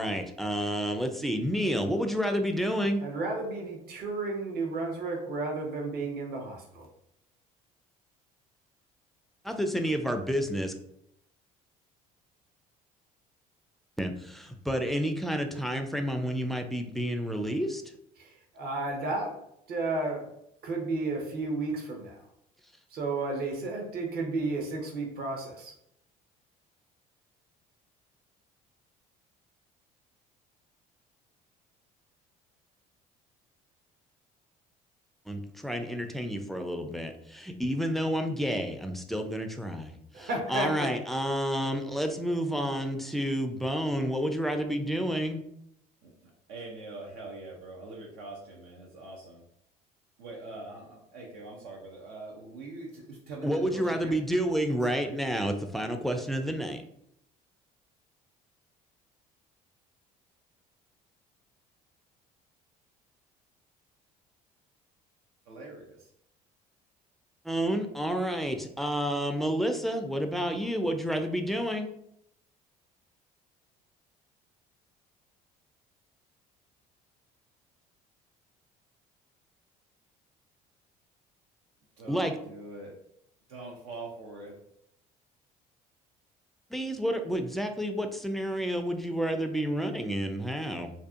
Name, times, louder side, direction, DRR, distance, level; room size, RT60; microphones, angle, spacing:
voice 1, 0.0-3.0 9.4-10.7 14.0-17.8 35.3-45.4 53.4-56.8 67.5-71.9 82.1-82.4 86.7-90.9, equal, ahead, 5 dB, 0.3 m, -30 dB
voice 2, 3.0-6.9 18.2-19.4 19.7-20.3 20.6-22.2 22.9-25.7 40.1-40.9, right 3 dB, 55° right, 1 dB, 0.8 m, -32 dB
voice 3, 46.5-49.4 50.2-54.2 54.7-55.1 65.5-66.1 82.0-82.9 83.5-84.6, right 2 dB, 85° right, -2 dB, 0.5 m, -43 dB
2.6 x 2.4 x 2.4 m, 0.75 s
hypercardioid pair, 70°, 19 cm